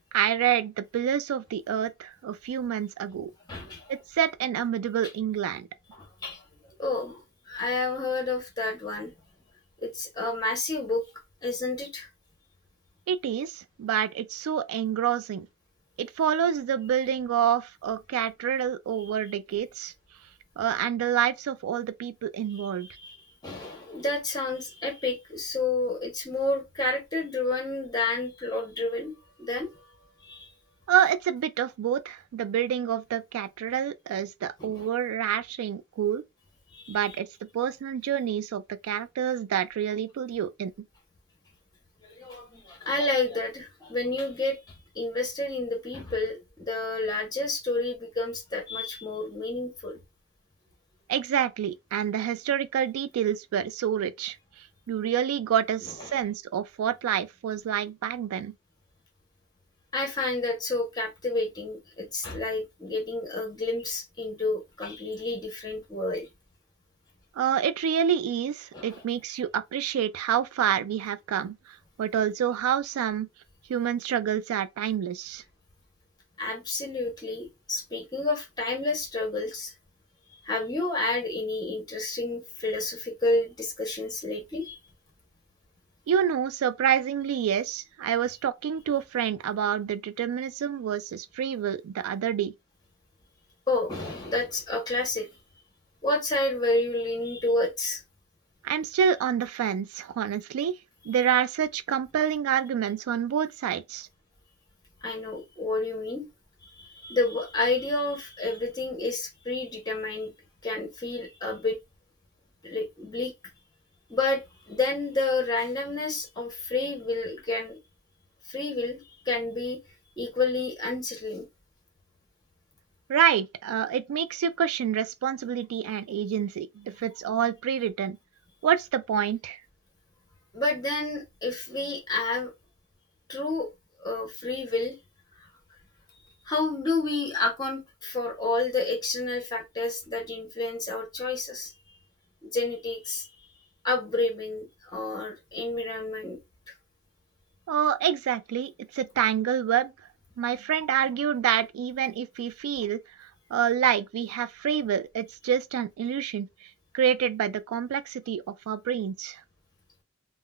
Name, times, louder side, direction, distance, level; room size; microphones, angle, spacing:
voice 1, 0.1-3.3 3.9-5.7 13.1-15.5 16.0-19.9 20.6-22.9 30.9-36.2 36.9-37.3 37.5-40.7 51.1-54.4 54.9-58.5 67.4-73.3 73.7-75.4 86.1-92.5 98.6-100.8 101.1-104.1 123.1-128.2 128.6-129.6 147.7-149.9 150.4-159.4, right 9 dB, 90° right, 0.3 m, -27 dB
voice 2, 3.5-3.9 5.9-6.4 6.8-9.1 9.8-11.0 11.4-12.1 19.0-19.1 22.5-23.2 23.4-29.1 29.4-29.9 30.2-30.5 34.6-34.9 36.7-37.2 42.0-50.0 59.9-66.3 68.7-69.0 76.4-79.7 80.4-84.8 93.7-95.3 96.0-98.0 105.0-106.3 106.6-110.3 110.6-111.8 112.6-113.3 114.1-117.8 118.4-119.8 120.2-121.5 130.5-132.5 133.3-133.7 134.0-135.0 135.4-135.5 136.4-141.7 142.4-143.3 143.8-146.4 146.7-146.8, left 2 dB, 20° left, 0.9 m, -30 dB
3.7 x 2.1 x 2.3 m
head